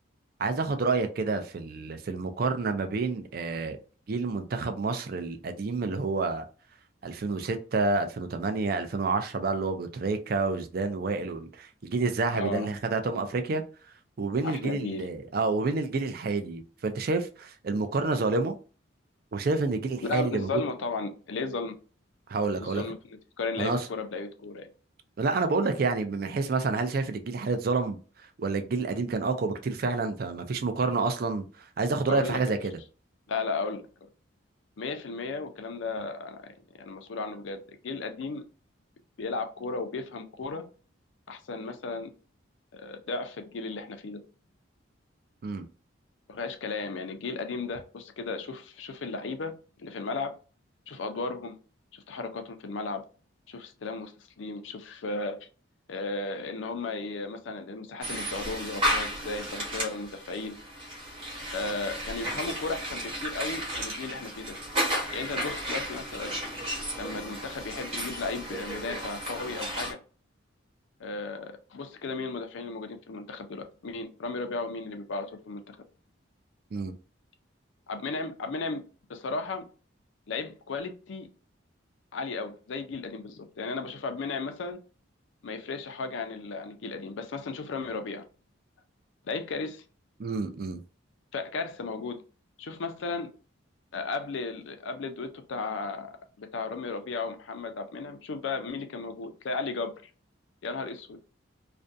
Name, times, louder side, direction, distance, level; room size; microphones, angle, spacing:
voice 1, 0.4-3.8 4.1-6.4 7.0-13.6 14.2-18.5 19.3-20.5 22.3-22.8 23.6-23.8 25.2-28.0 28.4-32.6 45.4-45.6 76.7-76.9 90.2-90.8, right 3 dB, 50° right, 0.4 m, -29 dB
voice 2, 12.3-12.8 14.4-15.1 20.0-21.7 22.6-24.7 32.1-32.6 33.3-33.8 34.8-38.4 39.2-40.7 41.3-42.1 42.7-44.2 46.3-49.5 49.8-50.3 50.9-51.6 51.9-53.0 53.5-55.5 55.9-60.5 61.5-64.6 65.1-66.4 67.0-70.0 71.0-75.6 77.9-78.8 79.1-79.6 80.3-81.3 82.1-84.8 85.4-88.2 89.2-89.8 91.3-92.2 92.6-93.3 93.9-99.9 100.6-101.2, left 3 dB, 75° left, 0.5 m, -35 dB
sound 1, 58.0-69.9, equal, 30° right, 1.0 m, -33 dB
2.5 x 2.2 x 2.5 m
head